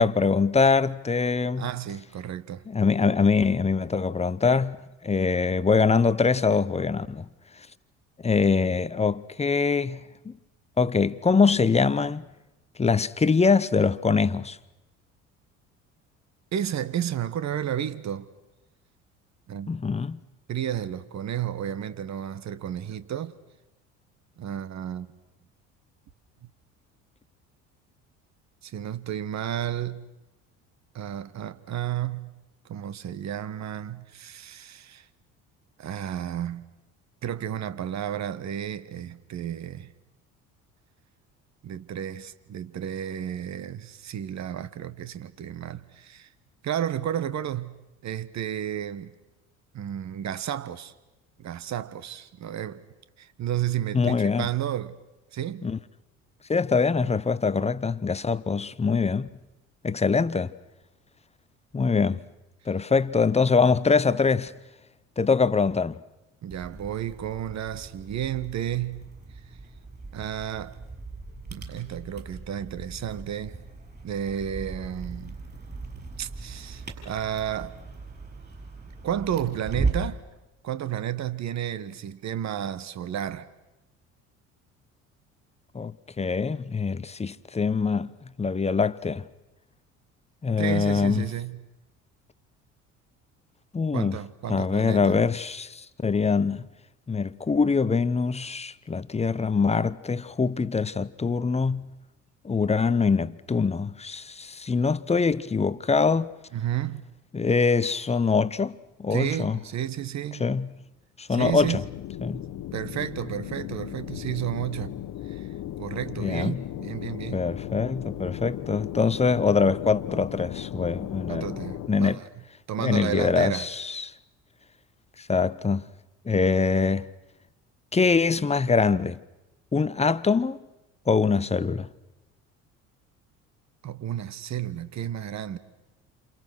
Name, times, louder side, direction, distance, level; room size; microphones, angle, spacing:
voice 1, 0.0-1.7 2.7-4.8 5.0-7.3 8.2-10.0 10.2-10.3 10.8-12.2 12.8-14.6 19.7-20.2 53.9-54.5 55.6-55.8 56.5-59.3 59.8-60.5 61.7-62.2 62.7-64.5 65.2-66.0 85.7-88.1 88.4-89.2 90.4-91.3 93.7-94.2 94.5-96.7 97.1-101.9 102.4-106.3 107.3-109.6 110.4-110.7 111.2-111.8 112.2-112.4 116.2-116.6 117.3-121.5 121.9-122.2 122.8-124.1 125.2-125.9 126.2-127.1 127.9-129.2 129.7-130.6 131.1-131.9, left 5 dB, 15° left, 0.8 m, -23 dB
voice 2, 1.6-2.6 16.5-18.3 19.5-19.8 20.5-23.3 24.4-25.1 28.6-30.0 30.9-32.3 32.7-35.1 35.8-36.6 37.2-39.9 41.6-46.3 46.6-47.7 48.0-49.1 49.7-50.9 51.4-52.8 53.2-55.0 55.3-55.7 66.4-69.0 70.1-70.8 71.5-73.6 74.0-75.4 76.2-77.8 79.0-80.2 80.6-83.5 90.6-91.6 93.9-95.2 106.5-107.0 109.1-110.5 111.3-111.8 112.7-114.9 115.2-115.5 115.8-117.5 121.3-122.3 122.7-123.7 133.8-135.6, right 10 dB, 45° right, 1.5 m, -32 dB
sound 1, 66.5-80.2, right 3 dB, 25° right, 7.3 m, -37 dB
sound 2, 111.4-121.9, left 12 dB, 45° left, 1.3 m, -36 dB
29.0 x 28.0 x 6.2 m
figure-of-eight pair, 60°, 40 cm